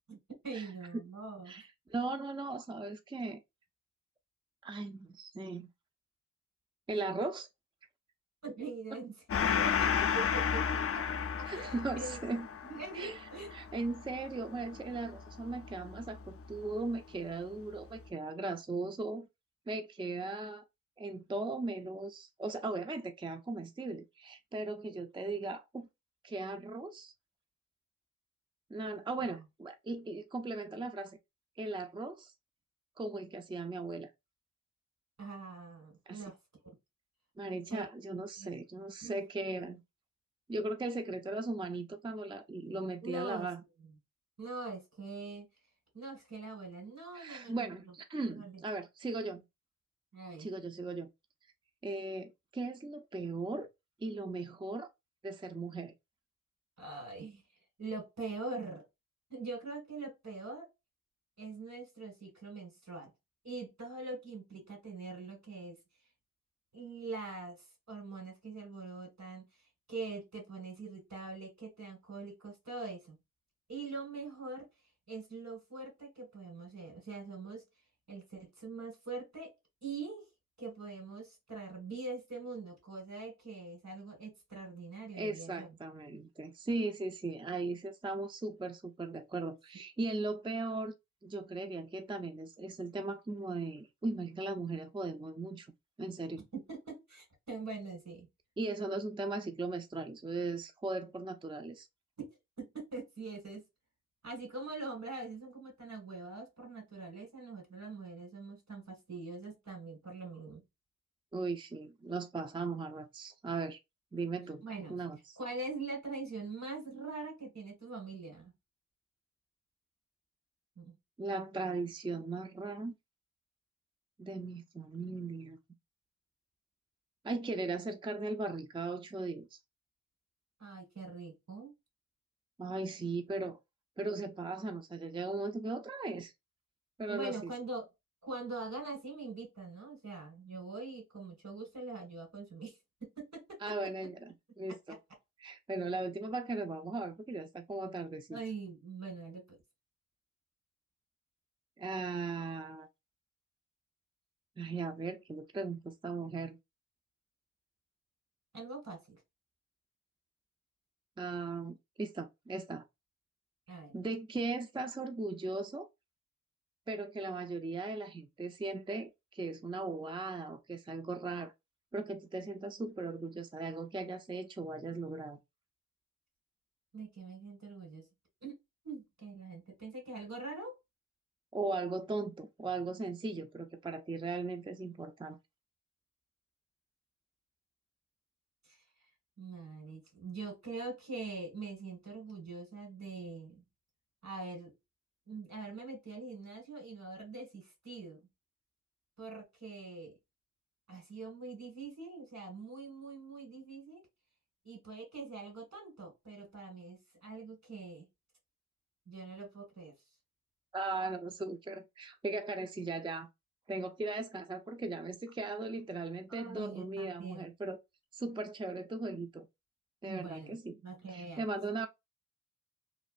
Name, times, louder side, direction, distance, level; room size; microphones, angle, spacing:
voice 1, 0.4-1.7 8.4-9.2 9.4-12.2 12.6-13.5 29.3-29.4 35.2-36.4 37.7-37.9 38.4-38.5 39.0-39.2 43.0-43.5 44.4-45.5 45.9-47.9 48.2-48.6 50.1-50.5 56.8-57.4 57.8-58.8 59.3-60.7 61.4-63.1 63.4-65.8 66.7-69.4 69.9-73.2 73.7-74.7 75.1-77.6 78.1-79.5 79.8-80.3 80.6-85.8 96.4-98.3 102.2-102.3 102.6-103.6 104.2-110.6 114.6-115.0 115.4-118.5 120.8-120.9 130.6-131.7 137.1-137.9 138.2-143.7 144.9-145.0 148.3-149.6 158.5-159.2 163.7-163.9 176.9-178.0 178.4-178.5 178.8-180.7 188.6-188.8 189.4-193.6 194.2-194.7 195.3-198.2 199.2-200.1 200.9-204.0 204.6-208.1 209.1-209.9 216.3-217.5 220.0-221.5, right 3 dB, 65° right, 2.1 m, -43 dB
voice 2, 1.9-3.4 4.6-5.7 6.9-7.5 11.5-12.5 12.9-19.3 19.7-20.6 21.0-25.9 26.2-27.1 28.7-31.2 31.6-32.3 33.0-34.1 36.1-36.2 37.4-39.8 40.5-43.6 47.1-49.4 50.4-51.1 51.8-53.7 54.0-54.9 55.2-55.9 85.1-90.9 91.2-95.7 96.0-96.4 98.6-101.9 111.3-113.8 114.1-114.6 114.9-115.4 121.2-122.9 124.2-125.6 127.2-129.6 132.6-133.6 134.0-136.3 137.0-137.5 143.6-145.0 145.4-148.4 151.8-152.9 154.6-156.6 161.2-162.8 163.9-165.9 166.9-171.5 171.9-175.4 181.5-185.4 210.7-213.3 213.7-217.8 218.1-219.5 220.0-220.8 221.1-221.9, right 3 dB, 15° right, 0.4 m, -38 dB
Gong, 9.3-16.3, left 7 dB, 50° left, 0.4 m, -33 dB
3.1 x 2.4 x 2.5 m
cardioid pair, 50°, 29 cm